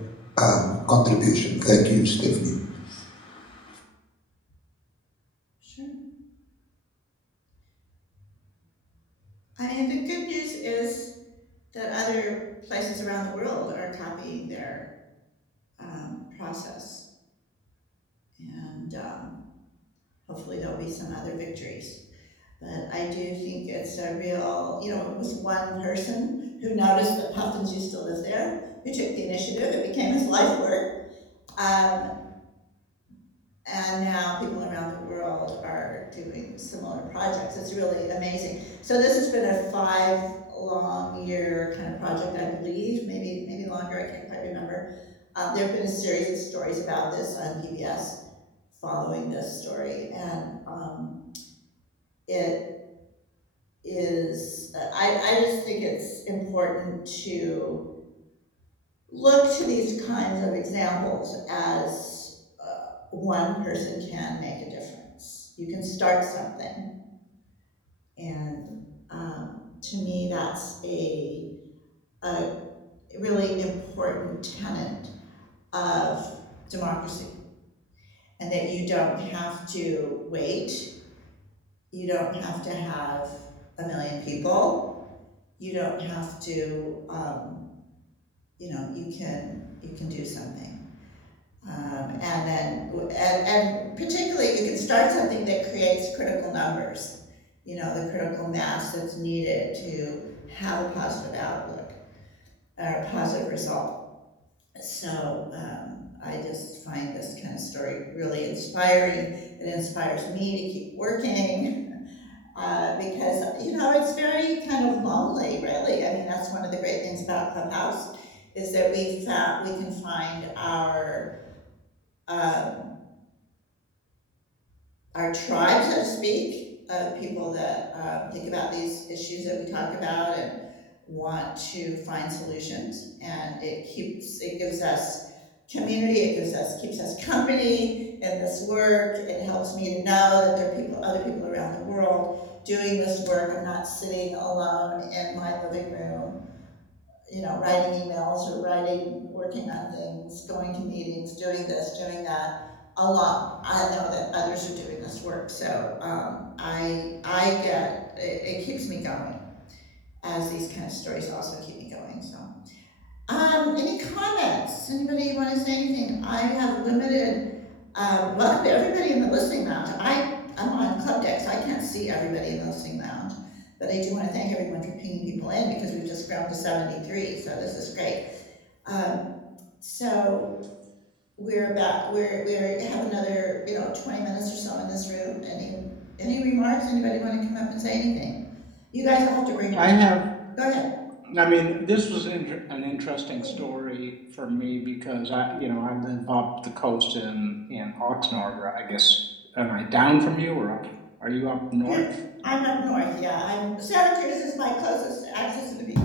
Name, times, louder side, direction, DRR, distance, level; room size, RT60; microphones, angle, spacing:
voice 1, 0.4-2.5 2.9-3.0, left 1 dB, 25° left, 0 dB, 0.6 m, -20 dB
voice 2, 5.6-5.9 9.6-11.1 11.7-12.4 12.7-14.8 15.8-17.0 18.4-19.3 20.3-22.0 22.6-26.3 26.6-28.5 28.8-30.8 31.6-32.1 33.6-40.2 40.5-44.8 45.3-48.1 48.8-51.1 52.3-52.5 53.8-57.8 59.1-62.3 62.6-64.9 65.2-66.8 68.2-68.7 69.1-69.5 69.8-71.4 72.2-72.5 73.1-75.0 75.7-76.3 76.7-77.2 78.4-80.9 81.9-83.3 83.8-84.8 85.6-87.6 88.6-90.8 91.6-97.1 97.6-100.2 100.5-101.8 102.8-103.9 104.7-121.3 122.3-122.9 125.1-126.6 126.9-130.5 131.1-135.2 135.7-146.3 147.3-152.5 153.0-159.4 159.7-159.8 160.2-162.5 163.3-167.4 167.9-170.2 170.5-173.3 173.8-178.4 178.8-179.3 179.8-180.5 181.4-185.9 186.2-188.3 188.9-189.8 190.6-190.8 193.4-193.6 201.8-202.0 202.4-206.0, equal, 65° left, -1 dB, 0.8 m, -27 dB
voice 3, 189.7-190.3 191.3-196.5 196.8-199.3 199.5-200.9 201.2-202.0, right 2 dB, 25° right, 5 dB, 0.3 m, -24 dB
5.9 x 2.1 x 2.8 m, 0.97 s
head